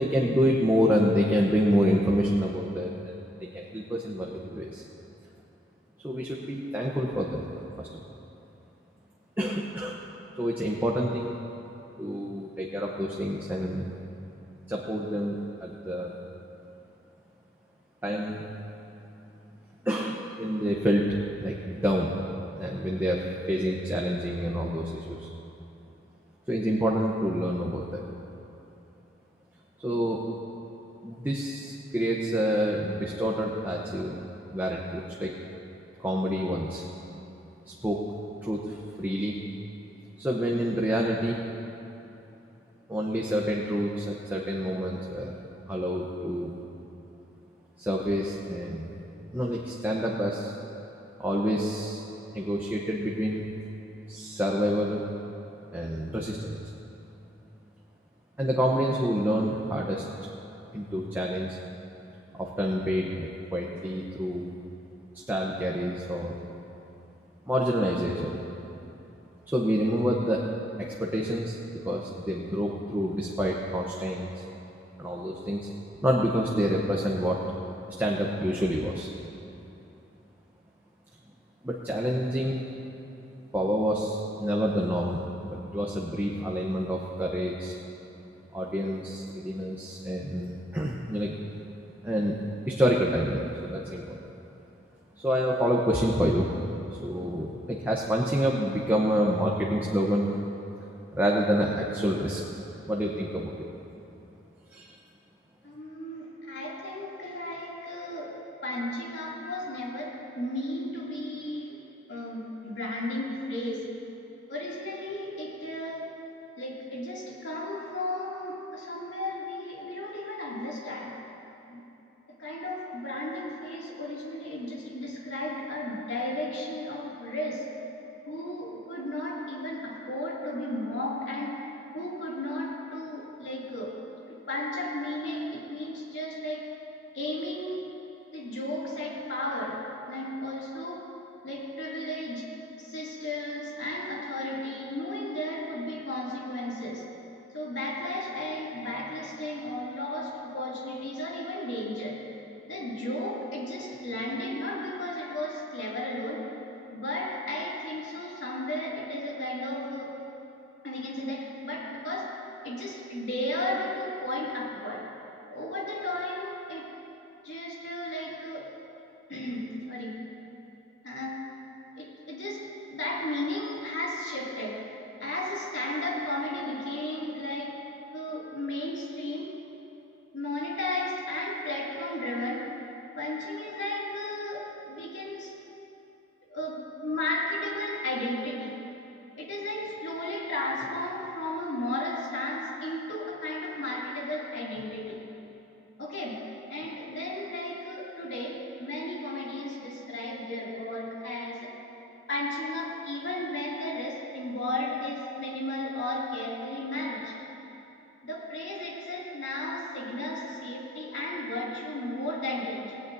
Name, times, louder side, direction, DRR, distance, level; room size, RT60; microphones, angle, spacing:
voice 1, 0.0-3.3 3.5-4.8 6.0-7.9 9.4-10.0 10.4-11.3 12.0-13.9 14.7-16.1 18.0-18.5 19.8-22.2 22.6-25.3 26.5-28.0 29.8-30.3 31.0-34.2 34.5-35.3 36.0-36.8 37.7-38.1 38.4-39.4 40.2-41.4 42.9-45.3 45.7-46.5 47.8-48.9 49.3-50.6 51.2-52.0 52.3-53.5 54.1-55.0 55.7-56.6 58.4-60.1 60.7-61.6 62.4-64.5 65.3-66.4 67.5-68.4 69.5-70.5 70.8-71.6 71.8-74.4 75.0-75.7 76.0-77.4 78.0-79.1 81.6-82.6 83.5-87.8 88.5-91.3 92.0-94.2 95.2-96.5 96.9-100.4 101.1-102.4 102.9-103.5 104.7-104.9, equal, 10° right, -3 dB, 0.9 m, -28 dB
voice 2, 105.6-108.3 108.6-111.8 112.1-113.8 114.5-116.1 116.5-121.1 121.7-121.8 122.4-127.6 128.3-131.6 131.9-133.9 134.3-136.7 137.1-137.9 138.3-139.8 140.1-141.0 141.4-142.5 142.8-147.0 147.5-152.2 152.6-156.4 156.9-160.1 160.8-162.3 162.6-165.0 165.5-166.9 167.4-168.7 169.3-170.2 171.0-171.4 171.9-172.6 172.9-174.8 175.2-177.7 178.1-179.5 180.3-182.6 183.2-185.5 186.5-188.7 189.4-195.2 196.0-196.4 196.7-201.7 202.3-207.3 208.2-213.0, left 1 dB, 70° left, -5 dB, 2.7 m, -34 dB
19.0 x 17.0 x 2.7 m, 2.9 s
head